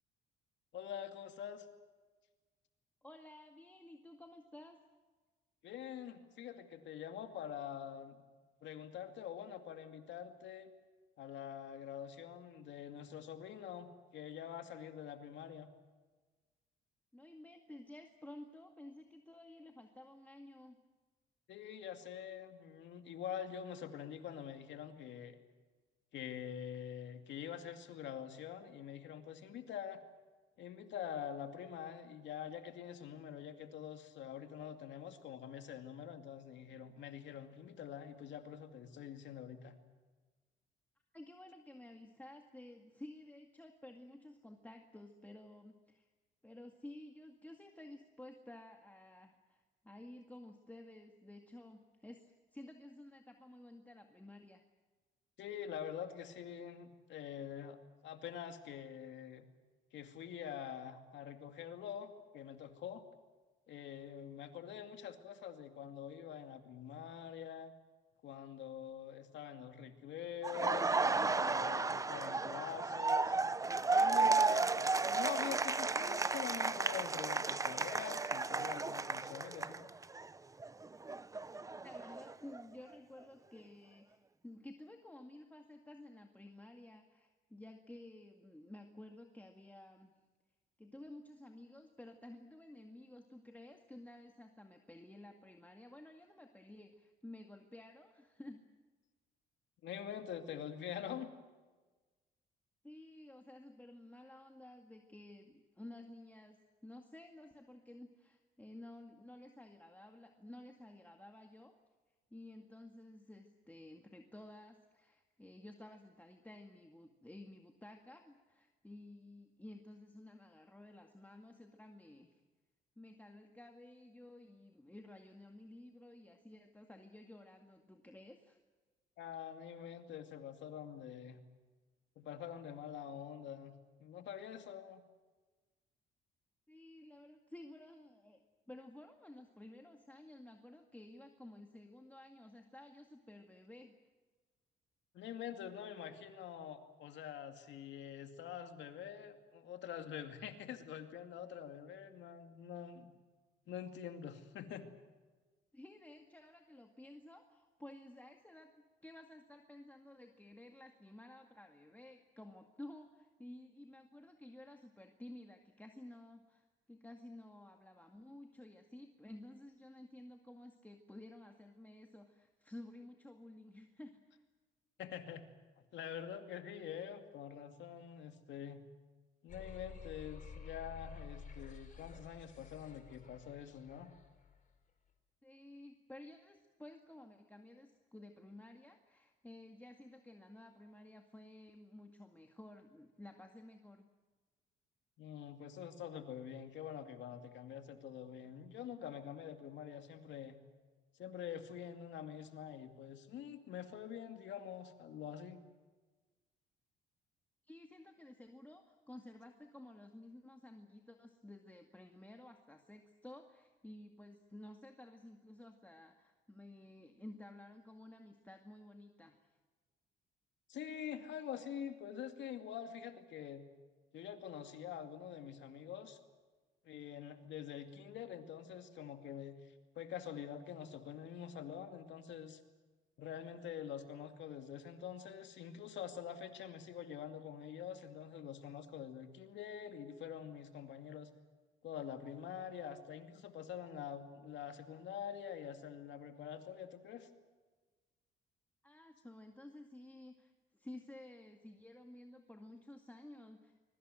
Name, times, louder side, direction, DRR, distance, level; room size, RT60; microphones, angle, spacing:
voice 1, 0.7-1.7 5.6-8.2 8.6-10.7 11.2-13.9 14.1-15.7 21.5-25.4 26.1-30.0 30.6-39.7 55.4-59.4 59.9-63.0 63.7-67.7 68.2-73.4 73.9-79.9 99.8-101.3 129.2-131.4 132.2-133.7 134.0-135.0 145.1-153.1 153.7-154.9 175.0-175.4 175.8-178.8 179.4-184.1 195.2-200.6 201.2-205.6 220.7-223.6 224.1-226.2 226.8-229.6 230.0-232.6 233.2-241.3 241.8-247.3, left 9 dB, 75° left, 6 dB, 2.4 m, -46 dB
voice 2, 3.0-4.8 17.1-20.8 41.1-46.1 46.4-54.6 81.8-84.2 84.4-90.1 90.8-98.6 102.8-111.7 112.3-122.4 123.0-128.6 136.7-144.0 155.7-174.4 185.4-194.1 207.6-219.6 248.8-253.8, left 1 dB, 10° left, 3 dB, 2.0 m, -54 dB
Laughter, 70.4-80.3 80.6-82.6, right 3 dB, 15° right, 0.7 m, -34 dB
sound 1, 179.5-184.6, left 6 dB, 45° left, 4.1 m, -52 dB
25.0 x 22.5 x 7.8 m, 1.3 s
supercardioid pair, 80°, 19 cm